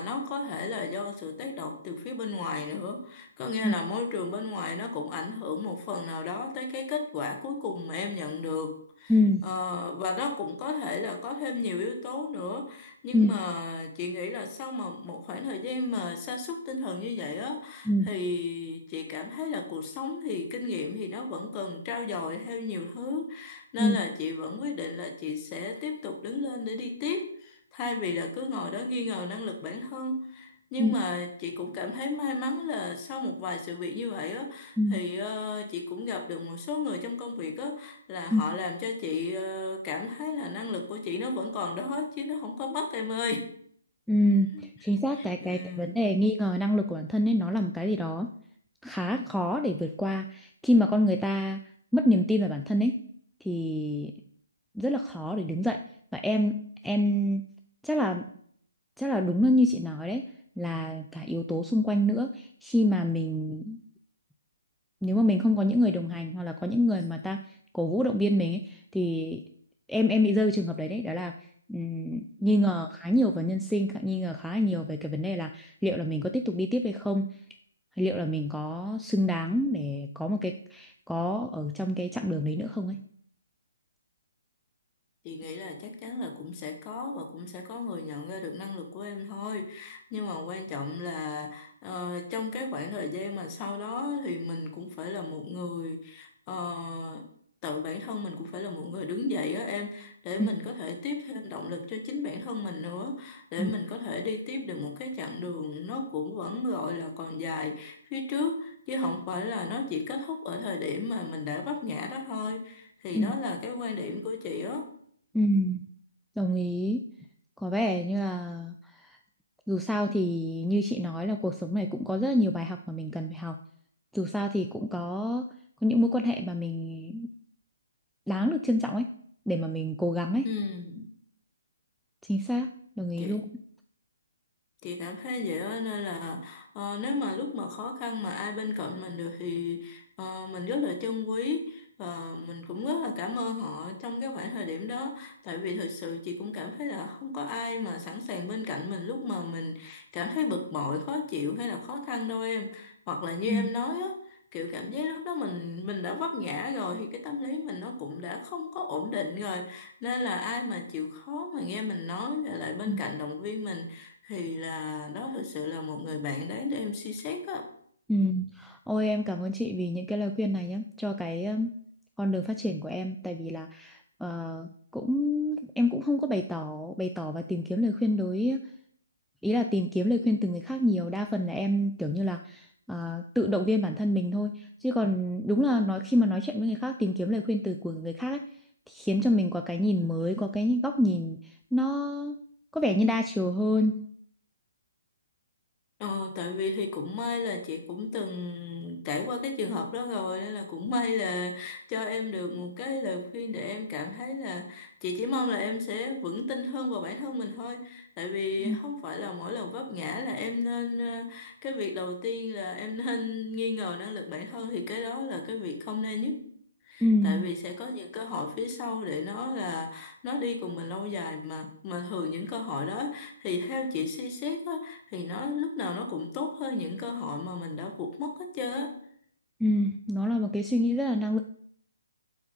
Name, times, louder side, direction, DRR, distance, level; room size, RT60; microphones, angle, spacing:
voice 1, 0.0-9.1 9.4-43.5 44.5-44.6 45.2-46.1 72.5-72.6 85.2-97.2 97.6-114.9 130.4-131.1 133.2-133.4 134.8-167.7 196.0-216.4 216.9-228.9, left 4 dB, 25° left, 3 dB, 1.6 m, -33 dB
voice 2, 9.1-9.4 13.1-13.3 17.9-18.1 23.8-24.0 30.8-30.9 34.8-35.0 38.3-38.4 44.1-48.3 48.8-51.6 51.9-53.0 53.4-54.1 54.7-55.8 56.1-57.4 57.8-58.2 59.0-60.2 60.6-63.8 65.0-67.4 67.7-69.4 69.9-71.3 71.7-77.3 78.0-83.0 100.4-100.5 103.6-103.7 113.1-113.3 115.3-115.8 116.4-117.0 117.6-119.2 119.7-123.5 124.1-125.5 125.8-127.3 128.3-129.1 129.5-130.5 132.2-132.7 133.0-133.4 153.5-153.7 162.9-163.0 168.1-171.7 172.2-178.6 179.4-188.4 188.9-191.4 191.7-192.3 192.7-194.0 208.6-208.8 217.0-217.4 229.6-231.4, left 1 dB, ahead, 3 dB, 0.4 m, -27 dB
7.7 x 4.7 x 5.3 m, 0.62 s
figure-of-eight pair, 145°, 0 cm